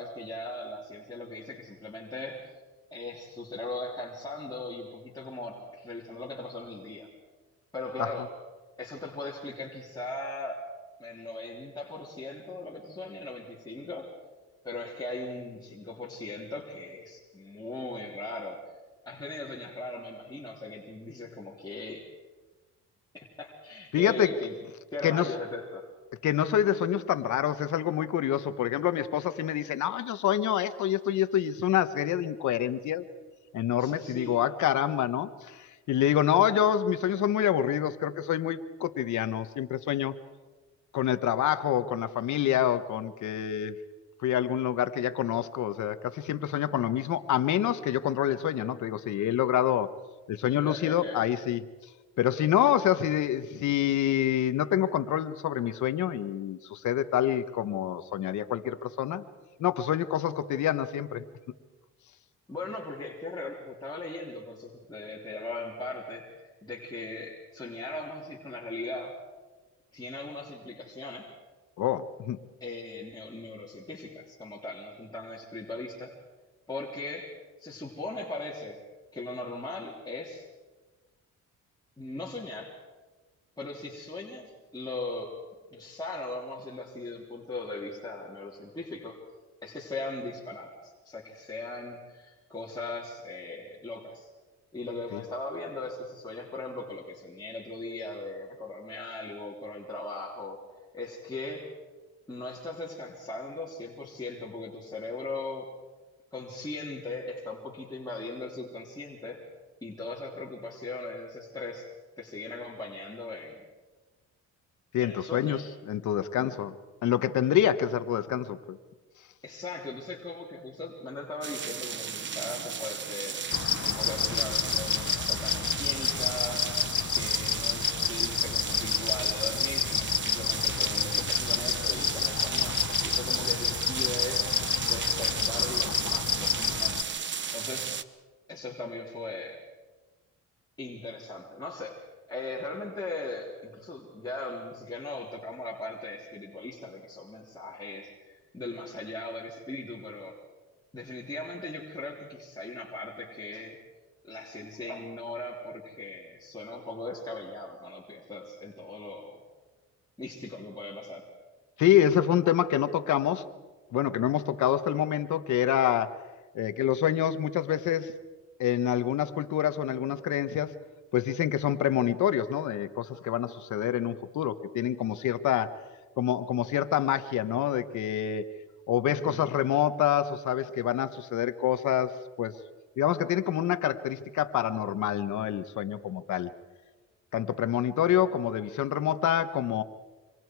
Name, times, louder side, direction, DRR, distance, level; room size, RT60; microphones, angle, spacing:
voice 1, 0.0-2.4 2.9-7.1 7.7-8.3 8.8-10.6 11.0-14.1 14.6-18.6 19.0-22.1 23.1-24.5 24.9-25.8 33.8-34.4 50.4-51.3 62.5-69.2 69.9-71.3 72.6-76.1 76.7-77.3 77.6-78.8 79.1-80.5 82.0-82.7 83.6-85.3 85.7-89.2 89.6-94.3 94.7-100.6 100.9-101.7 102.3-105.7 106.3-109.4 109.8-111.9 112.2-113.6 115.0-115.6 116.4-116.5 119.4-123.4 123.8-126.7 127.1-134.4 134.8-137.1 137.5-137.9 138.5-139.6 140.8-142.0 142.3-150.4 150.9-153.8 154.2-159.4 160.2-161.2 179.1-179.5, left 2 dB, 15° left, -5 dB, 3.7 m, -39 dB
voice 2, 23.9-24.3 25.0-25.3 26.2-33.1 33.5-40.1 40.9-43.8 44.2-49.9 50.3-51.6 52.2-59.2 59.6-61.2 71.8-72.4 95.1-95.2 114.9-116.7 117.0-118.8 161.8-163.5 163.9-166.2 166.5-168.1 168.6-170.8 171.1-175.8 176.2-178.5 178.9-182.6 183.0-186.5 187.3-189.8, left 11 dB, 75° left, 12 dB, 1.2 m, -27 dB
sound 1, 121.4-138.0, right 7 dB, 40° right, 0.9 m, -35 dB
crickets car sounds, 123.5-137.0, left 9 dB, 50° left, 1.0 m, -29 dB
26.5 x 25.5 x 4.7 m, 1.2 s
cardioid pair, 90°, 30 cm